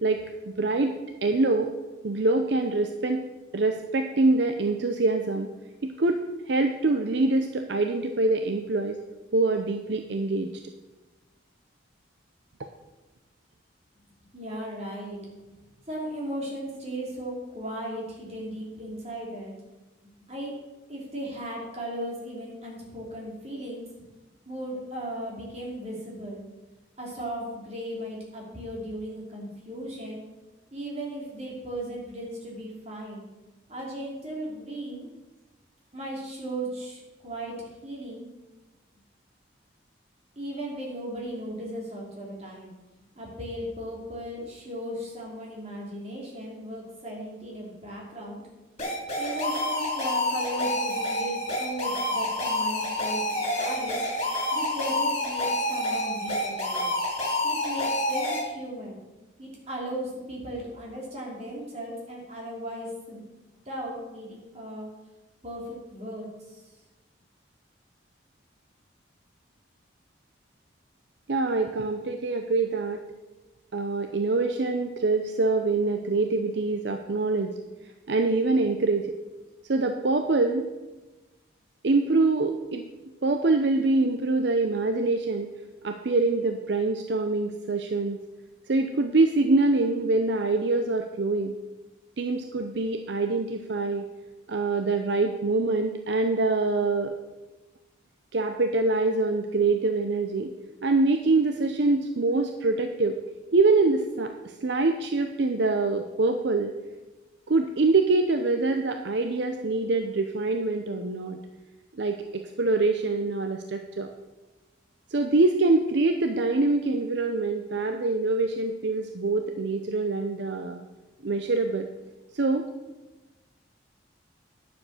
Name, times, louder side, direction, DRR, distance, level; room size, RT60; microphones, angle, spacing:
voice 1, 0.0-1.0 1.2-1.7 2.0-3.3 3.5-5.5 5.8-6.2 6.5-9.0 9.3-10.5 71.3-73.0 73.7-77.5 78.1-79.1 79.6-80.7 81.8-82.8 83.2-85.5 85.8-88.2 88.7-91.5 92.2-94.0 94.5-97.1 98.3-100.5 100.8-103.2 103.5-106.7 107.5-111.4 112.0-114.1 115.1-120.8 121.2-121.9 122.3-122.6, right 3 dB, 65° right, 6 dB, 0.6 m, -25 dB
voice 2, 14.3-15.2 15.4-19.5 20.3-20.6 20.9-23.8 24.5-26.4 27.0-30.2 30.7-33.2 33.7-35.1 35.9-37.6 37.8-38.2 40.4-42.7 43.2-48.4 49.1-54.0 54.5-56.9 57.4-59.0 59.4-63.2 63.6-64.9 65.4-66.6, right 1 dB, 35° right, -3 dB, 2.9 m, -36 dB
sound 1, 48.8-58.4, left 1 dB, 30° left, 3.1 m, -28 dB
9.8 x 7.1 x 6.5 m, 1.1 s
head